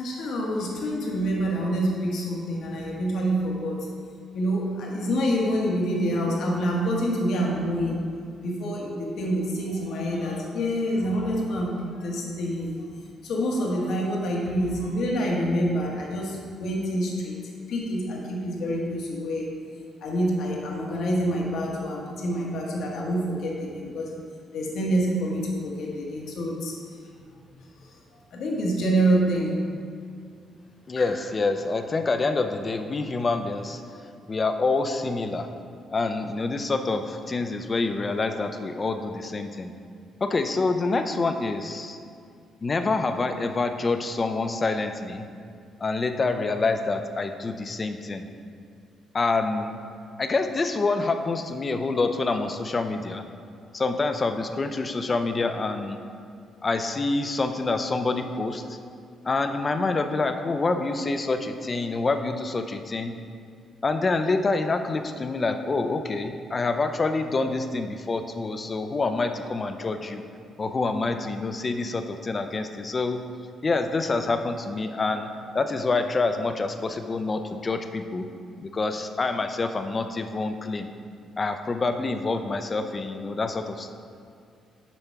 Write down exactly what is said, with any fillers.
Actually, I was trying to remember that I wanted to pick something and I eventually forgot. You know, it's not even within the house. I would have gotten to where I'm going before the thing would sink in my head that yes, I wanted to go and pick this thing. So most of the time, what I do is immediately I remember, I just went in straight, pick it and keep it very close to where I need. I am organizing my bag to I'm putting my bag so that I won't forget again because there's tendency for me to forget again. So it's I think it's general thing. Yes, yes. I think at the end of the day, we human beings, we are all similar. And you know, this sort of things is where you realize that we all do the same thing. Okay, so the next one is never have I ever judged someone silently and later realized that I do the same thing. And I guess this one happens to me a whole lot when I'm on social media. Sometimes I'll be scrolling through social media and I see something that somebody posts, and in my mind I'll be like, oh, why will you say such a thing? Why will you do such a thing? And then later it now clicks to me like, oh, okay, I have actually done this thing before too. So who am I to come and judge you? Or who am I to, you know, say this sort of thing against you? So yes, this has happened to me, and that is why I try as much as possible not to judge people because I myself am not even clean. I have probably involved myself in, you know, that sort of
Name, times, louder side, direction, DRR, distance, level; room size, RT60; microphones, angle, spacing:
voice 1, 0.0-3.8 4.3-7.9 8.4-12.8 13.2-17.4 17.7-19.5 20.0-24.2 24.5-26.7 28.3-29.5 31.0-31.1, equal, 70° left, -2 dB, 1.5 m, -27 dB
voice 2, 30.9-33.8 34.2-35.5 35.9-39.7 40.2-42.0 42.6-45.2 45.8-48.3 49.1-49.8 50.2-53.3 53.7-56.0 56.6-58.6 59.2-63.1 63.8-70.2 70.6-73.2 73.6-75.3 75.5-78.3 78.6-80.9 81.4-83.9, left 3 dB, 35° left, 8 dB, 0.5 m, -27 dB
7.0 x 5.4 x 4.6 m, 2.3 s
cardioid pair, 90°, 0 cm